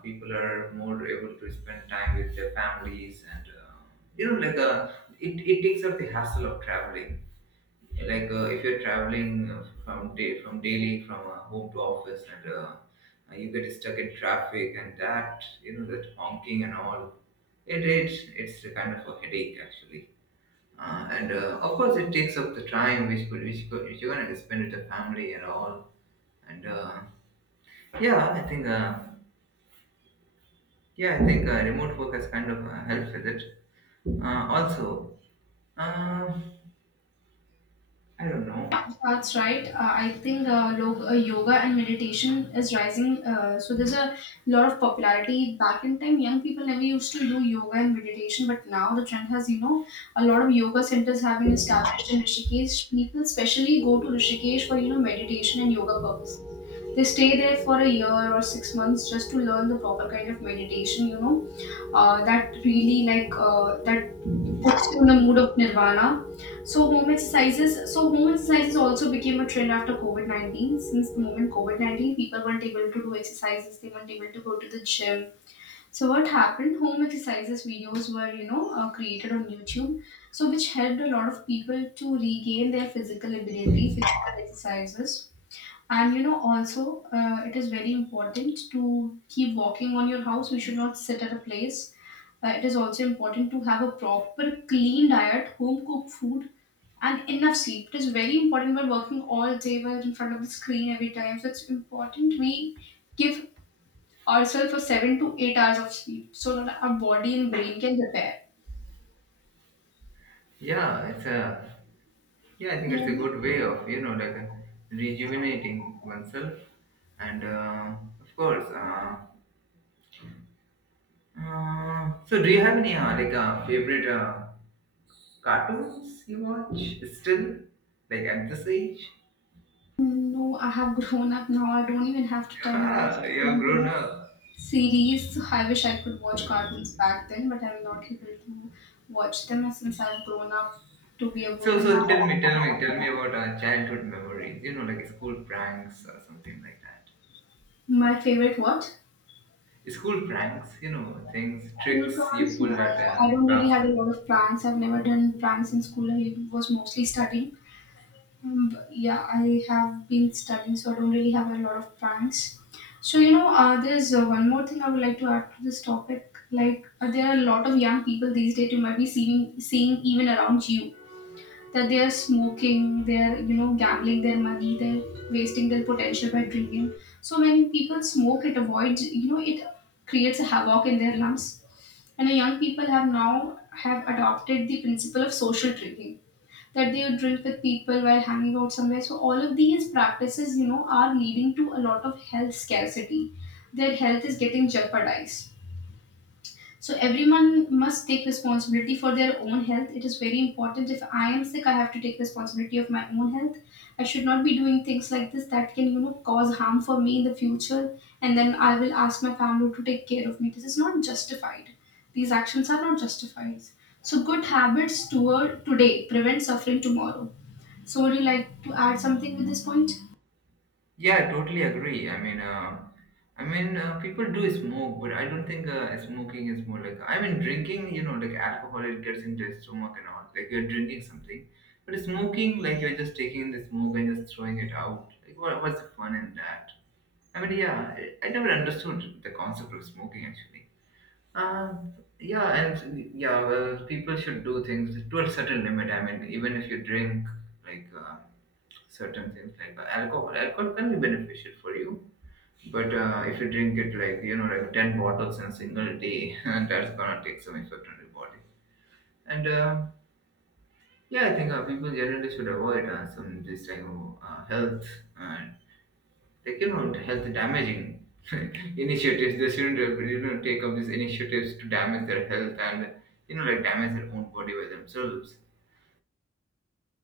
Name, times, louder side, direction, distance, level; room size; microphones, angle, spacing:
voice 1, 0.0-3.8 4.1-7.2 7.9-12.8 13.3-17.2 17.7-20.1 20.8-25.9 26.5-27.1 27.7-29.3 31.0-33.5 34.0-35.2 35.8-36.5 38.2-38.8 43.8-44.0 51.4-51.9 56.0-56.1 64.2-64.7 79.7-79.8 83.6-84.1 107.5-107.7 110.6-111.8 112.6-116.7 117.2-119.4 120.1-120.4 121.3-124.6 125.4-127.7 128.1-129.1 132.5-134.5 136.3-137.1 137.9-138.3 139.9-140.0 141.4-147.0 149.8-153.9 221.0-223.1 223.4-231.4 231.9-236.7 237.3-240.6 241.3-248.3 248.7-252.1 252.6-258.4 259.3-259.9 261.1-265.6 266.4-273.0 273.3-275.3, right 4 dB, 55° right, 0.7 m, -29 dB
voice 2, 38.7-56.4 57.0-64.1 64.6-75.3 75.6-85.3 85.5-96.5 97.0-102.7 103.2-103.5 104.3-108.4 112.9-113.3 115.3-115.5 115.8-115.9 130.0-133.1 133.4-133.9 134.6-138.7 139.1-140.7 141.2-142.3 142.5-143.1 147.9-148.9 151.8-157.8 158.4-166.2 166.5-170.9 171.5-176.9 177.2-179.7 180.1-181.5 182.2-186.2 186.5-193.3 193.7-195.5 196.4-207.9 208.2-211.6 212.2-213.6 214.0-220.1, left 4 dB, 60° left, 0.5 m, -25 dB
sound 1, 53.8-72.1, left 1 dB, 5° right, 0.5 m, -38 dB
sound 2, 170.9-177.0, right 1 dB, 85° right, 1.8 m, -41 dB
5.8 x 2.8 x 2.4 m
head